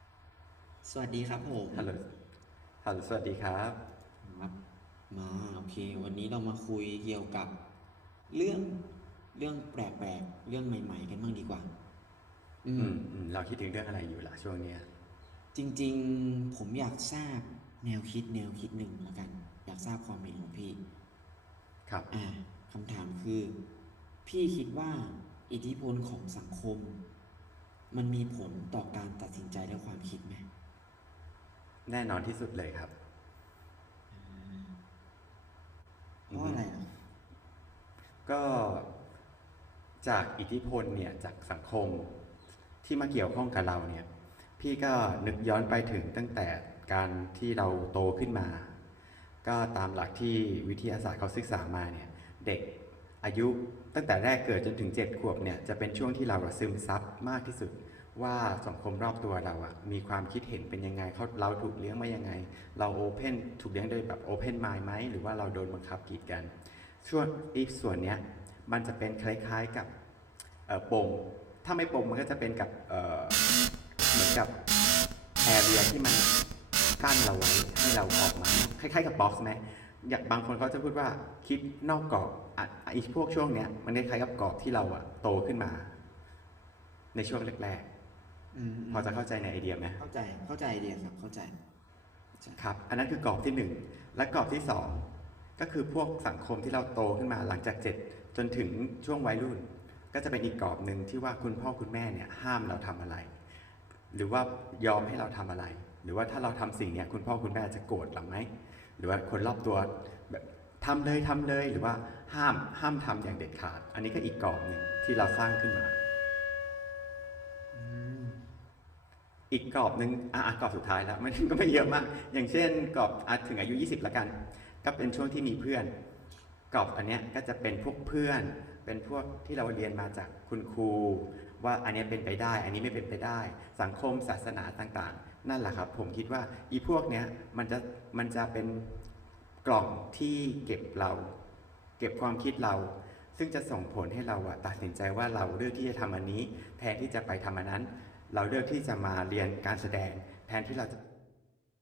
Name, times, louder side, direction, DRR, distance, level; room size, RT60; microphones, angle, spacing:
voice 1, 0.8-2.0 4.2-4.5 5.1-7.5 8.3-8.8 9.3-11.7 12.6-13.0 15.5-17.5 17.8-19.4 19.7-20.8 22.1-22.4 22.7-23.6 24.3-25.2 25.5-27.0 27.9-30.4 34.1-34.7 36.3-36.9 88.5-89.3 89.6-89.7 90.0-91.5 92.4-92.6 117.7-118.4 120.0-120.1 126.3-126.4, right 1 dB, 35° right, 5 dB, 1.9 m, -38 dB
voice 2, 2.9-3.7 12.8-14.8 21.9-22.0 31.9-32.9 36.3-36.6 38.3-38.8 40.0-41.1 41.5-42.0 42.9-44.0 44.6-46.6 46.9-48.7 49.5-52.0 52.5-52.6 53.2-53.6 53.9-57.7 58.2-62.5 62.8-66.0 66.3-66.5 67.1-67.3 67.5-68.2 68.7-69.8 70.7-71.2 71.6-73.3 74.1-74.5 75.5-76.2 77.0-79.6 80.0-81.1 81.4-82.3 82.6-85.8 87.1-87.8 88.9-90.0 92.6-93.7 94.2-95.0 95.6-97.9 98.4-99.6 100.1-103.2 104.1-104.5 104.7-105.7 106.0-108.5 109.0-109.9 110.3-110.4 110.8-112.0 112.3-115.9 119.7-124.3 124.8-125.9 126.7-127.2 127.6-127.8 128.1-128.5 128.9-129.2 129.5-131.2 131.6-133.5 133.8-135.1 135.4-135.9 136.2-136.5 136.7-137.3 137.5-137.8 138.1-138.8 139.7-141.3 142.0-142.9 143.4-146.5 146.8-147.9 148.3-150.2 150.5-150.9, equal, 15° left, 5 dB, 2.0 m, -33 dB
sound 1, 73.3-78.7, right 10 dB, 85° right, 0.8 m, -26 dB
Wind instrument woodwind instrument, 113.7-118.4, left 8 dB, 85° left, 0.6 m, -35 dB
23.0 x 21.0 x 6.6 m, 1.1 s
head